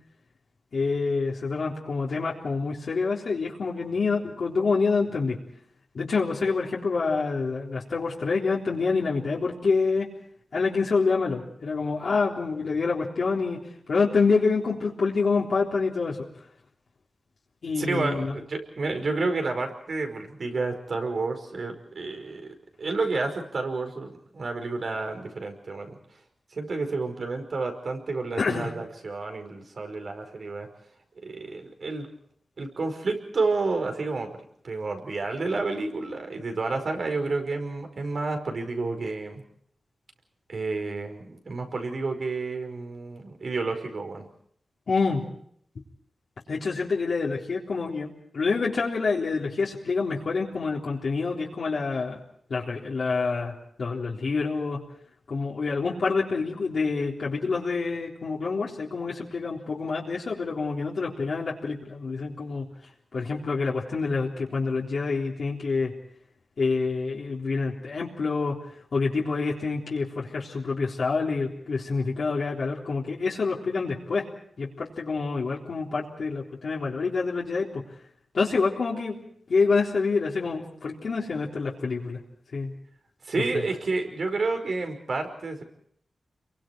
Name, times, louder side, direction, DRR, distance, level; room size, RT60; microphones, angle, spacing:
voice 1, 0.7-5.4 5.9-10.1 10.5-13.6 13.9-16.3 17.6-18.4 28.4-28.7 44.9-45.2 46.5-52.2 52.5-54.8 55.3-62.7 63.1-65.9 66.6-68.6 68.9-74.3 74.6-77.8 78.3-79.2 79.5-82.2 82.5-82.7 83.5-83.6, left 4 dB, 70° left, -4 dB, 3.7 m, -27 dB
voice 2, 17.8-26.0 26.5-30.7 31.2-32.1 32.6-34.3 34.6-39.4 40.5-44.3 83.2-85.6, right 3 dB, 60° right, 5 dB, 5.2 m, -30 dB
30.0 x 23.5 x 4.6 m, 0.66 s
wide cardioid pair, 100°, 0 cm